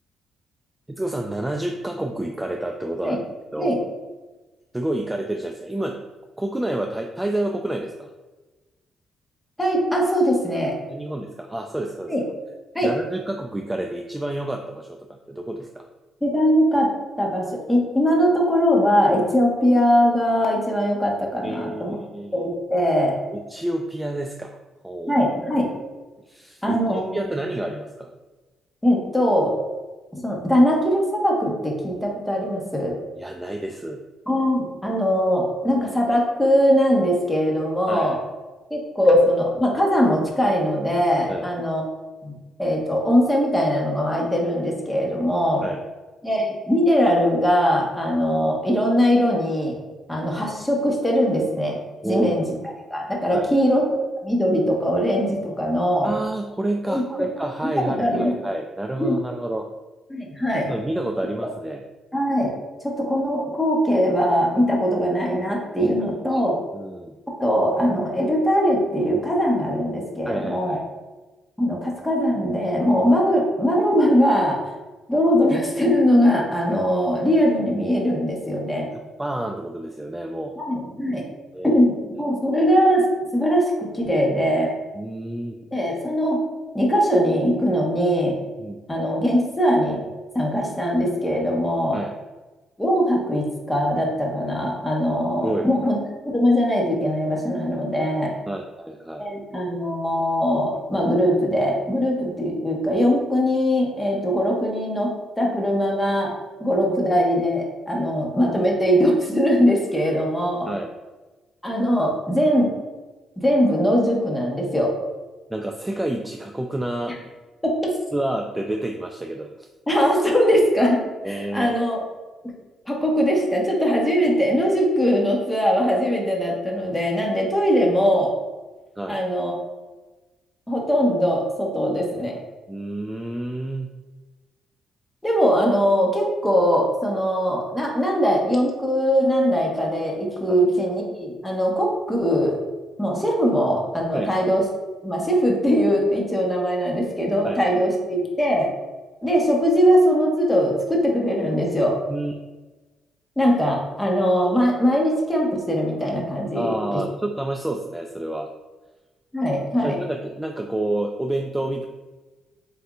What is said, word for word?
悦子さんななじゅっカ国行かれたってことなんですはい。けど、はい。すごい行かれてるじゃないですか。今、国内は滞、滞在は国内ですか？はい。あ、そうですね。日本ですか？あ、そうです、そうですか。はい。はい。ななじゅっカ国行かれて一番良かった場所とかってどこですか？一番良かった場所、い、今のところはエチオピアが一番良かったかえなと思っていー、て、エチオピアですか？はい、はい。あエチオピアっての、何がありますか？えっと、そのダナキル砂漠って聞いたことあります？いや、ないです。ああの、なんか砂漠なんですけれどはい。も、結構その、まあ、火山も近いので、はい。あの、えっと、温泉みたいなのが湧いてるんですけれども、はい。で、ミネラルが、あの、いろんな色に、あの、発色してるんですね、地面おー。自体が。だからはい。黄色とか緑とかオレンジとかの、ああ、これか、これか。はい、はい、見たことありはい、はい。なるほど、ます？なるほど。はい。確かに見たことありますね。はい。ちょっとこの光景は見たことがないなっていうのと、うん。あと、あの、エルターレっていう火山があるんですけれはい、はい、はども、い。あの活火山でもうマグ、マグマがドロドロしてるのが、あの、リアルに見えるんですよね。バーンってことですよね、もはい。う。えもうそれが素晴らしく綺麗で、ー、うーん。で、そのにカ所に行くのに、うん。あの、現地ツアーに参加したんですけれども、はい。よんはくいつかだったかな。あの、すごい。もう本当に車じゃないといけない場所なので、はい、はい、はい。であの、まあ、グループで、グループっていうか、よんくにん、えっと、ご、ろくにん乗った車がご、ろくだいで、あの、まとめて移動するんですけれども、はい。あの、全、全部野宿なんですよ。なんか世界一過酷なツアーって出てきましたけど。あ、そうですか。あえの、過酷でした。ちょっと初めて、野宿のツアーは初めてだったので、なんでトイレも、ー、はい。あの、ほとんど外ですね。うーん。でも、あの、結構、その、な、何台、四駆何台かで行くうちに、あの、コックも、シェフも、あの、はい。帯同し、まあ、シェフっていう一応名前なんですけど、帯はい。同していて、で、食事はその都度作ってくれるんですよ。うん。なんか、あの、ま、毎日キャンプしてるみたいな感じでああ、ちす。ょっと楽しそうですね、それは。はい、はい。なんだっけ、なんかこう、お弁当み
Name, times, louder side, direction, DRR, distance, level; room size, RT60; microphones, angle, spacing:
voice 1, 0.9-3.2 3.5-3.7 4.7-6.0 6.4-8.1 10.9-12.1 12.8-15.0 15.3-15.9 21.4-22.4 23.3-24.6 24.8-25.2 26.3-28.1 33.2-34.0 37.9-38.1 41.3-41.5 45.6-45.8 52.0-52.4 53.3-53.5 56.0-59.7 60.7-61.8 66.7-67.2 70.3-70.8 78.9-80.5 81.5-81.8 85.0-85.5 88.6-88.8 91.9-92.1 95.4-95.7 98.5-99.3 108.0-108.1 110.7-110.9 115.5-117.2 118.1-119.7 121.2-121.7 129.0-129.2 132.7-133.9 140.5-140.6 144.1-144.4 147.4-147.6 152.1-152.3 156.5-158.5 159.8-161.8, right 1 dB, 10° right, 3 dB, 0.3 m, -29 dB
voice 2, 9.6-10.7 12.1-12.2 12.7-12.9 16.2-16.9 17.2-22.0 22.3-23.1 25.1-25.7 26.6-27.2 28.8-29.6 30.1-32.9 34.3-38.2 38.7-41.8 42.2-42.3 42.6-45.7 46.2-49.8 50.1-51.8 52.0-52.4 52.9-53.8 54.2-56.1 56.9-57.3 57.6-58.3 59.0-59.2 60.1-60.7 62.1-62.5 62.8-66.6 67.4-70.8 71.6-74.6 75.1-78.9 80.6-81.2 81.6-83.1 83.3-84.7 85.7-86.4 86.7-88.4 88.9-90.1 90.3-92.0 92.8-96.0 96.2-98.3 99.2-106.3 106.6-110.7 111.6-112.7 113.4-114.9 117.6-118.0 119.9-121.0 121.2-122.0 122.9-128.3 129.1-129.5 130.7-132.4 135.2-142.6 143.0-144.6 145.0-148.7 149.2-152.0 153.4-157.0 159.3-160.0, equal, 10° left, -2 dB, 1.2 m, -21 dB
7.7 x 2.6 x 2.4 m, 1.2 s
cardioid pair, 90°, 0 cm